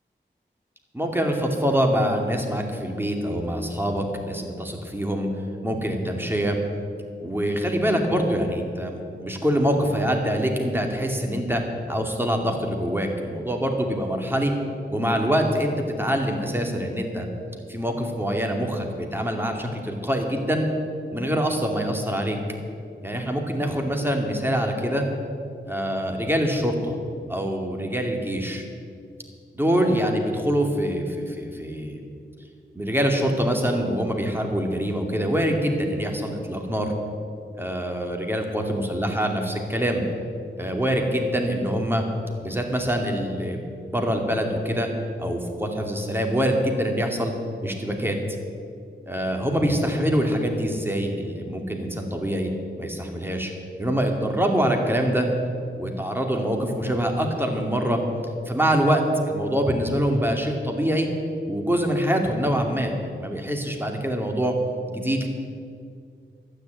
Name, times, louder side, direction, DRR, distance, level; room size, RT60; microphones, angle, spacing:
voice 1, 0.9-5.3 5.6-6.6 7.2-11.6 11.9-14.5 14.9-15.7 16.0-17.3 17.7-20.7 21.1-22.4 23.0-25.1 25.7-27.0 27.3-28.6 29.5-32.0 32.7-36.9 37.5-40.0 40.6-42.0 42.4-44.9 45.2-47.3 47.6-48.2 49.1-52.5 52.8-53.5 53.8-55.3 55.7-58.0 58.5-61.1 61.5-64.6 64.9-65.3, equal, 10° right, 2 dB, 2.4 m, -25 dB
12.0 x 9.8 x 9.1 m, 2.4 s
wide cardioid pair, 60°, 19 cm